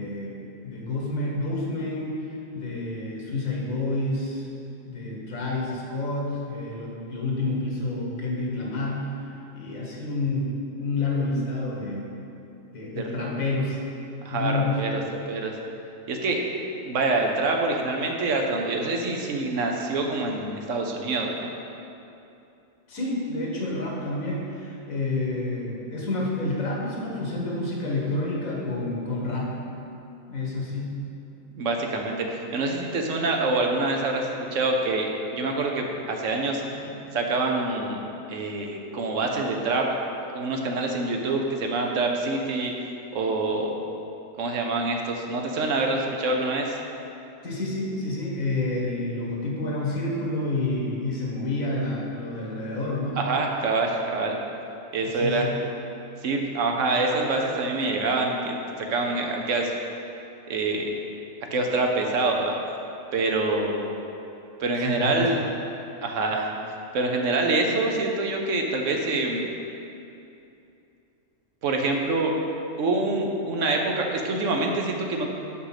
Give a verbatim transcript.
the Ghostman, Ghostman, the Suicide Boys, de Travis Scott, eh, lo, lo último que hizo Kendrick Lamar, y así un, un largo listado de, de, de raperos Ajá, gringos. raperos, raperos. Y es que, vaya, el trap originalmente, hasta donde yo sé, sí, sí nació como en Estados Unidos, ¿no? Sí, de hecho el rap también. Eh, es una, el trap es una fusión de música electrónica con, con rap, es así. Básicamente. Yo no sé si te suena o alguna vez habrás escuchado que yo me acuerdo que hace años sacaban eh, como bases de trap unos canales en YouTube que se llamaban Trap City o ¿cómo se llamaban estos? ¿No te suena haberlos escuchado alguna vez? Sí, sí, sí, sí, sí. El logotipo era un círculo y, y se movía la- lo de alrededor, ¿no? Ajá, cabal, cabal. Eso Sí, era. sí. Sí, ajá, esas bases a mí me llegaban, que sacaban aquellas, eh, aquellos trap pesados, ¿verdad? Pero, pero en Sí, me general, gusta. ajá, pero en general eso siento yo que tal vez, em, por ejemplo, hubo un- una época, es que últimamente siento que no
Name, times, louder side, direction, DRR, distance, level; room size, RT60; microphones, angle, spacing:
voice 1, 0.0-4.5 4.9-9.1 9.5-12.1 12.7-13.8 14.3-14.8 22.9-29.6 30.3-31.0 36.7-37.0 47.4-53.2 55.0-55.6 64.8-65.4, left 2 dB, 80° left, -3 dB, 1.8 m, -29 dB
voice 2, 13.0-13.3 14.2-15.0 15.3-15.5 16.1-16.4 16.8-21.5 31.6-36.6 37.1-39.9 40.3-42.7 43.1-43.7 44.4-46.8 53.2-54.4 54.9-55.5 56.2-59.7 60.5-60.9 61.5-62.5 63.1-63.9 64.6-65.4 66.0-66.5 66.9-69.5 71.6-72.3 72.8-75.3, right 2 dB, 70° right, 2 dB, 1.1 m, -26 dB
6.4 x 5.8 x 5.8 m, 2.8 s
omnidirectional pair, 1.4 m